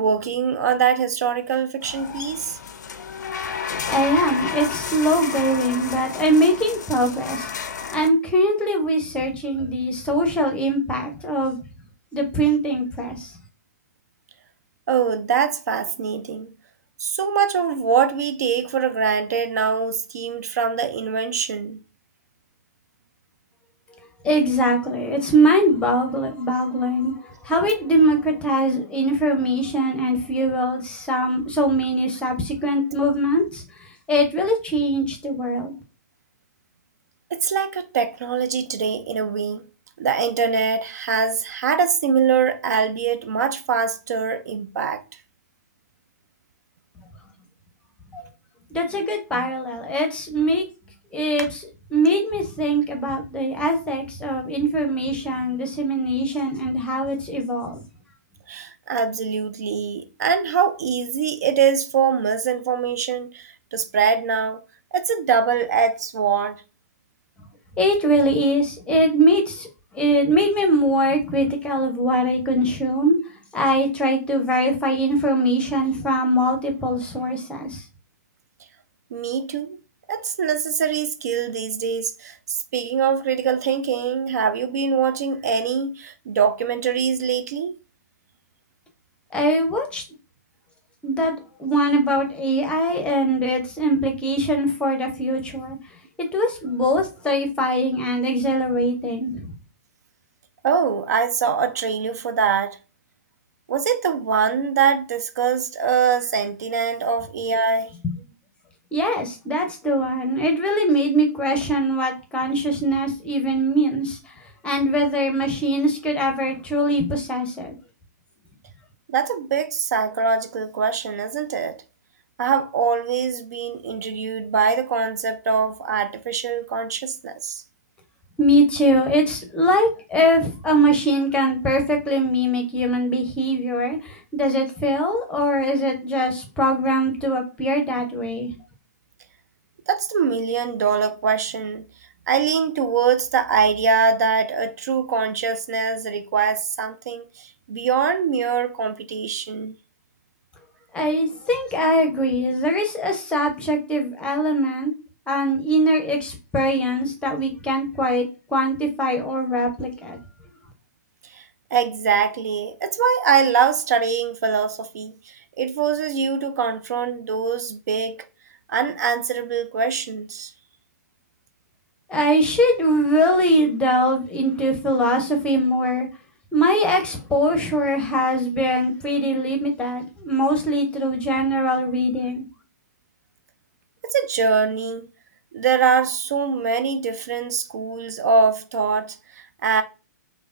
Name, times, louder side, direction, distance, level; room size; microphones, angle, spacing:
voice 1, 0.0-2.6 14.9-16.5 17.0-21.8 37.3-39.6 40.0-45.0 58.5-64.6 64.9-66.6 79.1-79.8 80.1-87.8 100.6-102.8 103.7-107.9 119.1-121.8 122.4-127.6 139.9-141.8 142.3-149.7 161.3-161.4 161.7-168.2 168.7-170.5 184.0-185.1 185.5-189.8, right 6 dB, 65° right, 0.4 m, -23 dB
sound 1, 1.8-8.1, left 6 dB, 75° left, 0.4 m, -31 dB
voice 2, 3.9-7.5 7.9-11.6 12.1-13.3 24.2-35.7 48.1-48.3 48.7-50.7 51.1-57.7 67.8-69.7 69.9-73.2 73.5-77.8 89.3-90.0 91.0-91.3 91.6-95.8 96.3-99.4 108.9-114.2 114.6-117.7 128.4-138.5 150.9-154.9 155.3-160.2 172.1-176.1 176.5-182.5, equal, 10° left, 0.7 m, -21 dB
3.3 x 2.0 x 2.4 m
hypercardioid pair, 125°, 10 cm